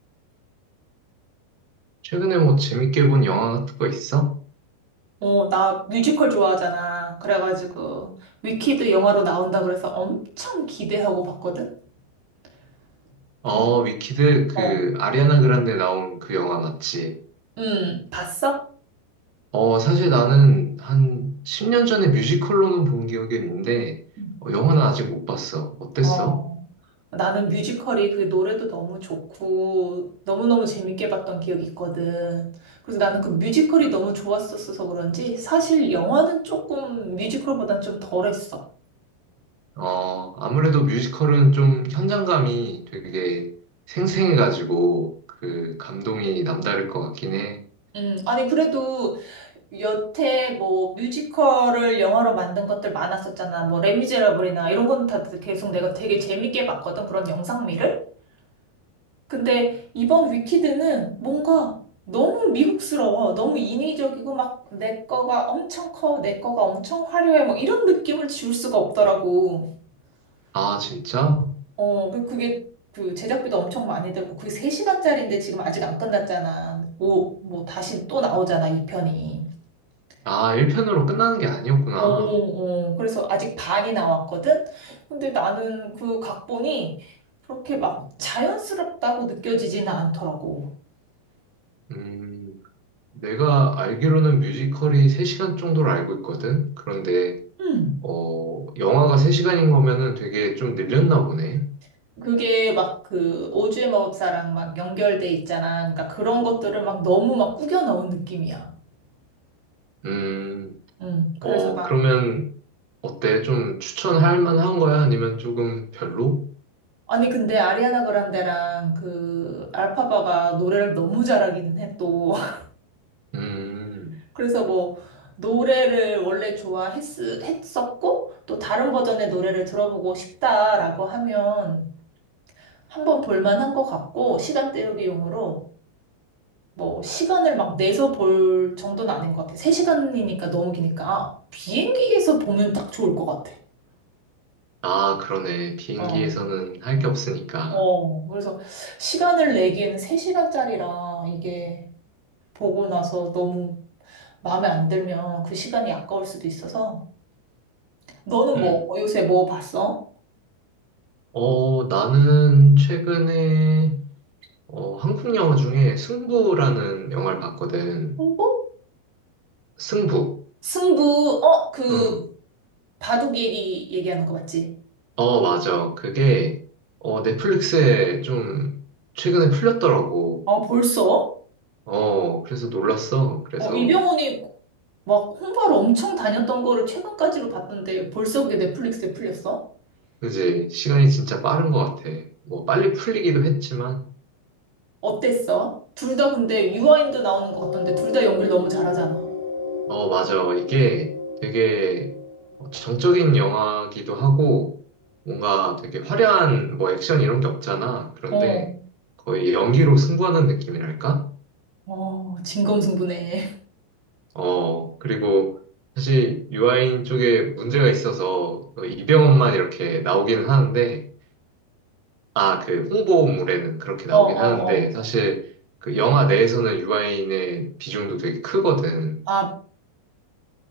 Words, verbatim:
최근에 뭐 재밌게 본 영화 같은 거 있어? 어, 나 뮤지컬 좋아하잖아. 그래가지고 위키드 영화로 나온다 그래서 엄청 기대하고 봤거든. 어, 위키드 그 어, 아리아나 그란데 나온 그 영화 맞지? 음, 봤어? 어, 사실 나는 한 십 년 전에 뮤지컬로는 본 기억이 있는데 음. 어, 영화는 아직 못 봤어. 어땠어? 어, 나는 뮤지컬이 그 노래도 너무 좋고 너무너무 재밌게 봤던 기억이 있거든. 그래서 나는 그 뮤지컬이 너무 좋았었어서 그런지 사실 영화는 조금 뮤지컬보단 좀 덜했어. 어, 아무래도 뮤지컬은 좀 현장감이 되게 생생해가지고 그 감동이 남다를 것 같긴 해. 음, 아니 그래도 여태 뭐 뮤지컬을 영화로 만든 것들 많았었잖아. 뭐 레미제라블이나 이런 건 다 계속 내가 되게 재밌게 봤거든. 그런 영상미를. 근데 이번 위키드는 뭔가 너무 미국스러워. 너무 인위적이고 막 내 거가 엄청 커, 내 거가 엄청 화려해. 뭐 이런 느낌을 지울 수가 없더라고. 아, 진짜? 어, 그- 그게 그 제작비도 엄청 많이 들고 그게 세 시간짜리인데 지금 아직 안 끝났잖아. 오, 뭐 다시 또 나오잖아, 이 편이. 아, 일 편으로 끝나는 게 어, 아니었구나. 어, 그래서 아직 반이 나왔거든? 근데 나는 그 각본이 그렇게 막 자연스럽다고 느껴지지는 않더라고. 음, 내가 알기로는 뮤지컬이 세 시간 정도로 알고 있거든? 그런데, 음. 어, 영화가 세 시간인 거면은 되게 좀 늘렸나 보네. 그게 막 그 오즈의 마법사랑 막 연결돼 있잖아. 그러니까 그런 것들을 막 너무 막 꾸겨 넣은 느낌이야. 음, 음, 그래서 어, 막, 그러면 어때? 좀 추천할 만한 거야? 아니면 조금 별로? 아니, 근데 아리아나 그란데랑 그 알파바가 노래를 너무 잘하기는 해, 또. 음, 그래서 뭐 노래를 원래 좋아했었고 또 다른 버전의 노래를 들어보고 싶다라고 하면 한번 볼만한 것 같고 시간 때우기용으로 뭐 시간을 막 내서 볼 정도는 아닌 것 같아. 세 시간이니까 너무 기니까 아, 비행기에서 보면 딱 좋을 것 같아. 아, 그러네. 어. 비행기에서는 할 게 없으니까. 어, 그래서 시간을 내기에는 세 시간짜리라 이게 보고 나서 너무 마음에 안 들면 그 시간이 아까울 수도 있어서 너는 뭐 음, 요새 뭐 봤어? 어, 나는 최근에, 어, 한국 영화 중에 승부라는 영화를 봤거든. 홍보? 승부. 승부, 어, 응. 그, 바둑 얘기 얘기하는 거 맞지? 어, 맞아. 그게, 어, 넷플릭스에 좀 최근에 풀렸더라고. 아, 벌써? 어, 그래서 놀랐어. 어, 그래서, 이병헌이 막 홍보하러 엄청 다녔던 거를 최근까지로 봤던데 벌써 그게 넷플릭스에 풀렸어? 그지, 시간이 진짜 빠른 것 같아. 뭐, 빨리 풀리기도 했지만, 어땠어? 둘 다 근데 유아인도 나오는 것 같던데 둘 다 연기를 너무 잘하잖아. 어, 맞아. 이게 되게 정적인 영화기도 하고, 뭔가 되게 화려한 뭐 액션 이런 게 없잖아. 그런데 어, 거의 연기로 승부하는 느낌이랄까? 어, 진검승부네. 어, 그리고 사실 유아인 쪽에 문제가 있어서 그 이병헌만 이렇게 나오기는 하는데, 아, 그 홍보물에는 그렇게 어, 나오긴 어, 하는데, 어. 사실 그 영화 내에서는 유아인의 비중도 되게 크거든. 아,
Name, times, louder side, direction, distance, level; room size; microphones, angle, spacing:
voice 1, 2.0-4.3 13.4-17.2 19.5-24.0 24.4-26.4 39.8-43.5 43.9-45.1 45.4-47.6 70.5-71.5 80.3-82.3 91.9-92.6 93.1-97.4 98.0-101.7 110.0-110.8 111.4-112.4 113.0-116.4 123.3-124.2 144.8-147.8 158.6-158.8 161.3-164.0 164.7-168.2 169.8-170.3 171.9-172.2 175.2-176.6 177.0-178.7 179.2-180.4 181.9-183.9 190.2-194.0 199.9-201.1 201.4-202.1 202.6-204.7 205.3-208.7 209.3-211.3 214.4-215.5 216.0-221.0 222.4-225.4 225.8-229.2, right 3 dB, 55° right, 1.8 m, -21 dB
voice 2, 5.2-8.1 8.4-11.7 13.5-13.6 14.6-14.8 17.6-18.6 24.2-24.3 26.0-26.6 27.1-38.6 47.9-58.0 59.3-61.7 62.1-69.7 71.8-72.6 72.9-79.5 82.0-87.1 87.5-90.7 97.6-98.0 102.2-108.7 111.0-111.9 117.1-122.6 124.4-125.1 125.4-128.2 128.5-131.9 132.9-135.6 136.8-143.5 146.0-146.4 147.0-147.1 147.7-151.9 152.6-153.8 154.1-157.0 158.3-160.0 168.2-168.6 170.7-172.1 173.0-174.7 180.5-181.3 183.6-184.4 185.1-189.6 195.0-199.2 208.3-208.8 211.9-213.5 224.1-224.8 229.3-229.5, right 3 dB, 75° right, 6.0 m, -22 dB
sound 1, 196.7-203.4 204.0-204.1, left 4 dB, 25° right, 4.7 m, -29 dB
16.5 x 16.0 x 2.2 m
omnidirectional pair, 5.0 m